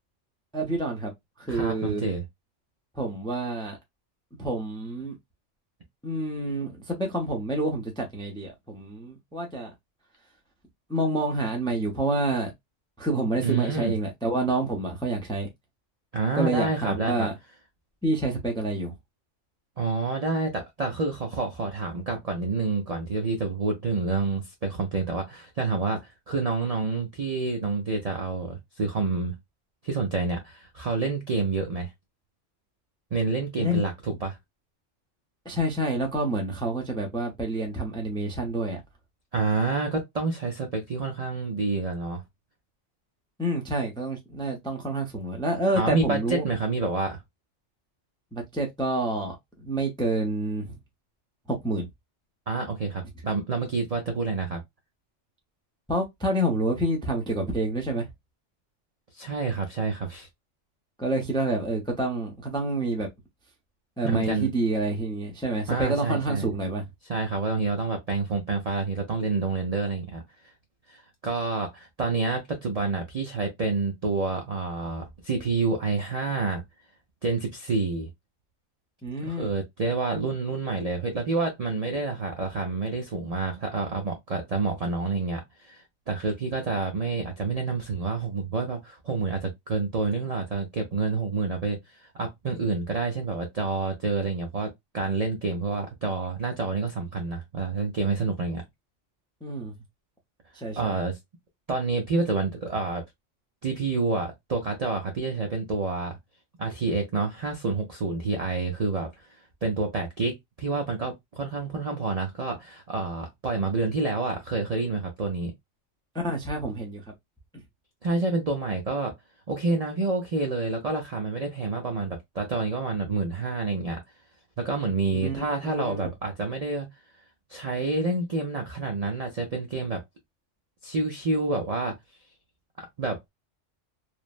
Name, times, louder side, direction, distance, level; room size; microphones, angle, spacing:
voice 1, 0.5-1.1 1.4-2.1 3.0-3.8 4.4-5.2 6.0-9.7 10.9-12.5 13.0-15.5 16.3-17.4 18.0-18.9 33.6-33.8 34.1-34.2 35.4-38.8 43.4-46.4 48.3-49.4 49.6-50.7 51.5-51.9 55.9-58.1 61.0-63.1 64.0-66.8 79.0-79.5 99.4-99.7 100.5-101.0 116.1-117.0 125.2-126.1, right 2 dB, 5° left, 0.4 m, -28 dB
voice 2, 1.5-2.2 13.4-13.9 16.1-17.3 19.8-29.4 29.8-31.9 33.1-34.4 39.3-42.2 45.7-47.2 52.5-54.6 59.2-60.3 64.0-64.5 65.7-66.5 67.1-70.2 70.9-76.6 77.2-78.1 79.3-91.8 92.1-98.6 100.8-101.2 101.7-103.0 103.6-106.2 106.6-109.1 109.6-115.5 118.0-119.1 119.5-124.0 124.6-126.9 127.5-130.0 130.8-131.9 132.8-133.2, right 3 dB, 50° right, 0.4 m, -28 dB
3.2 x 2.1 x 2.4 m
omnidirectional pair, 1.3 m